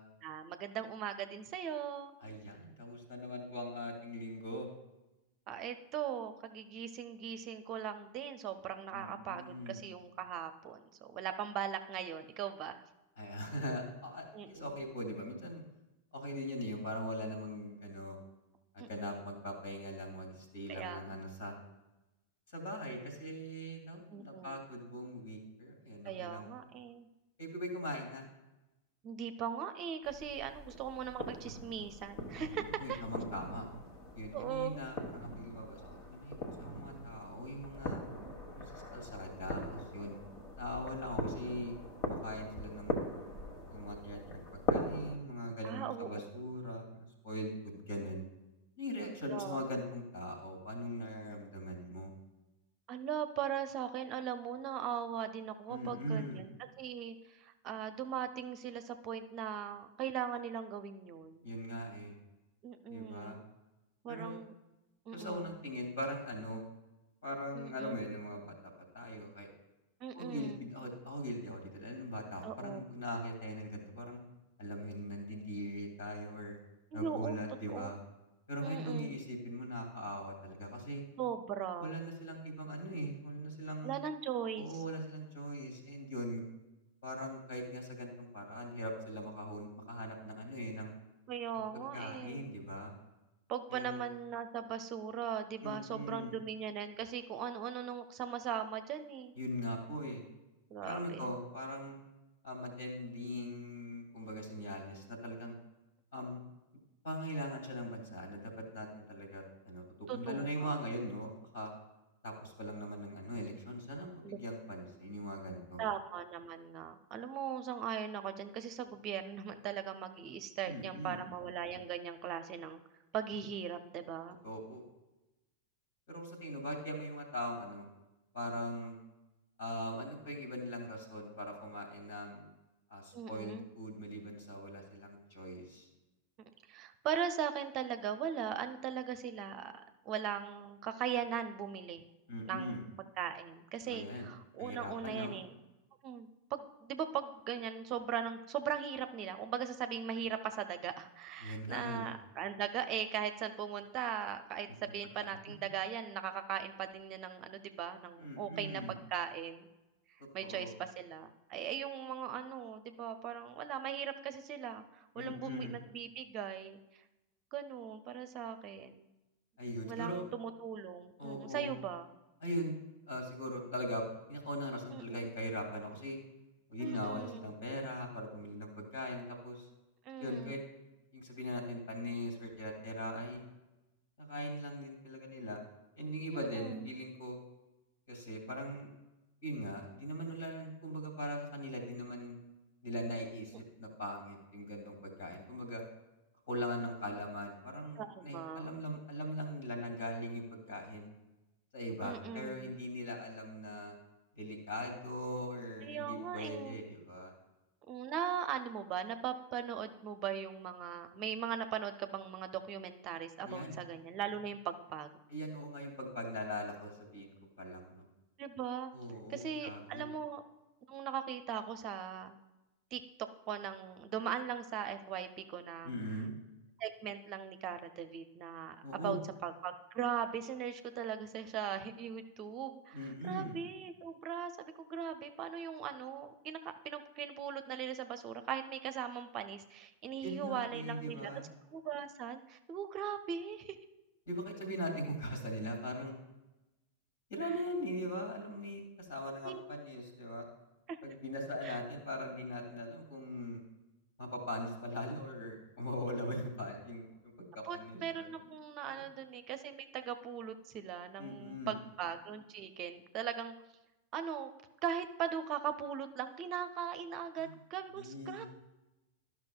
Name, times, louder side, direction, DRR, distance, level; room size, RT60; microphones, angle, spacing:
voice 1, 0.2-2.1 5.5-12.8 14.3-14.7 18.8-19.4 20.7-21.2 24.1-24.6 26.0-27.1 29.0-33.0 34.3-34.8 35.9-36.0 38.2-38.3 45.6-46.2 49.3-49.8 52.9-61.5 62.6-63.4 64.0-64.5 65.1-65.6 67.5-68.0 70.0-70.7 72.4-72.8 76.9-77.4 77.7-77.9 78.6-79.2 81.2-82.0 83.8-84.8 91.3-92.6 93.5-99.3 100.7-101.3 110.1-110.9 114.2-114.4 115.8-122.8 123.1-124.4 133.1-133.7 136.7-142.0 142.4-142.8 143.2-145.5 146.0-159.7 160.3-167.0 167.5-169.1 169.8-172.1 174.9-175.3 176.8-177.5 180.0-180.6 186.3-186.7 198.0-198.7 202.0-202.7 205.8-206.8 207.9-215.1 218.4-218.9 219.3-220.4 220.9-222.4 222.9-223.0 223.5-225.9 226.8-241.3 241.7-243.8 249.4-249.6 250.9-251.0 251.6-251.8 257.6-263.5 264.1-264.5 264.8-268.4, right 9 dB, 35° right, 9 dB, 0.6 m, -39 dB
voice 2, 2.2-4.7 8.9-9.9 13.2-15.6 16.1-18.2 18.7-21.6 22.5-26.5 27.4-28.3 32.4-33.7 34.2-38.0 38.6-40.2 40.5-41.8 42.0-43.0 43.7-48.2 48.8-52.1 55.7-56.4 61.4-62.2 62.9-63.4 64.1-64.4 65.1-66.6 67.2-68.5 68.9-69.5 70.1-74.2 74.6-76.6 76.9-78.0 78.5-81.0 81.8-84.0 84.6-86.4 87.0-90.9 91.7-92.9 93.7-94.1 95.6-96.3 99.4-100.2 100.8-102.0 102.4-105.6 106.1-106.4 107.0-111.7 112.2-115.8 120.7-121.2 124.4-124.8 126.1-127.9 128.3-129.0 129.6-132.5 132.9-135.9 142.3-142.8 143.8-144.3 144.6-145.3 151.4-152.1 155.3-155.4 158.2-158.9 160.4-160.7 165.2-165.7 169.6-170.2 171.2-171.7 172.4-172.8 173.1-174.0 174.3-176.2 176.7-179.7 180.2-180.6 181.1-183.5 184.2-185.6 186.0-187.4 188.1-188.9 189.4-192.4 192.8-195.8 196.5-201.1 201.7-204.0 204.4-207.3 213.4-213.8 215.3-218.0 218.9-220.0 225.8-226.3 228.8-229.2 232.9-233.6 240.2-241.5 244.3-246.1 247.3-250.5 251.0-253.6 254.2-258.5 258.8-259.0 261.2-261.8 267.4-267.5 268.0-268.5, equal, 60° left, 3 dB, 2.4 m, -41 dB
sound 1, 30.0-45.2, left 1 dB, 40° left, 1.3 m, -41 dB
13.0 x 6.0 x 2.3 m, 0.98 s
figure-of-eight pair, 90°, 0 cm